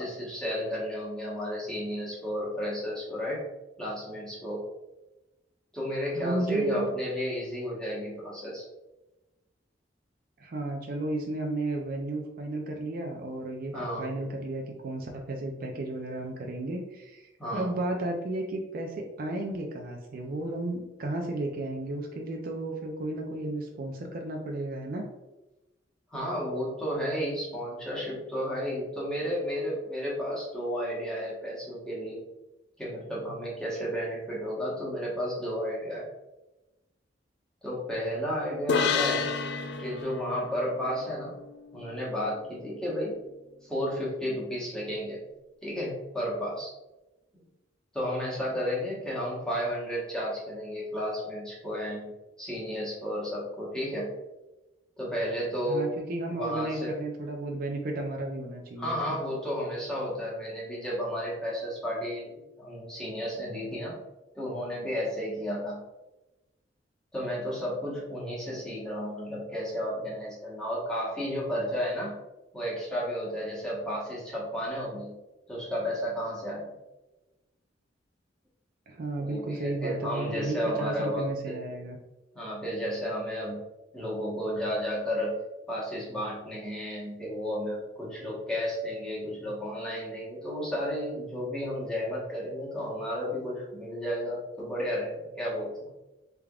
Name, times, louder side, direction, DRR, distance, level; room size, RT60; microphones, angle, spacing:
voice 1, 0.0-3.5 3.8-4.6 5.7-8.6 13.7-14.1 17.4-17.7 26.1-32.2 32.8-36.1 37.6-39.3 39.8-41.3 41.7-43.2 43.7-45.2 45.6-46.7 47.3-47.4 47.9-52.1 52.4-54.1 55.0-55.9 56.3-56.9 58.8-62.3 62.6-64.0 64.3-65.8 67.1-72.1 72.5-75.1 75.5-76.7 79.2-81.6 82.3-83.6 83.9-85.3 85.7-95.9, equal, 5° left, -7 dB, 1.1 m, -32 dB
voice 2, 6.2-6.9 10.4-13.7 14.0-25.0 38.8-38.9 55.7-59.2 78.9-82.0, right 2 dB, 50° right, 2 dB, 0.4 m, -33 dB
sound 1, 38.7-42.2, left 5 dB, 60° left, 0.3 m, -31 dB
3.5 x 3.4 x 2.3 m, 1.0 s
head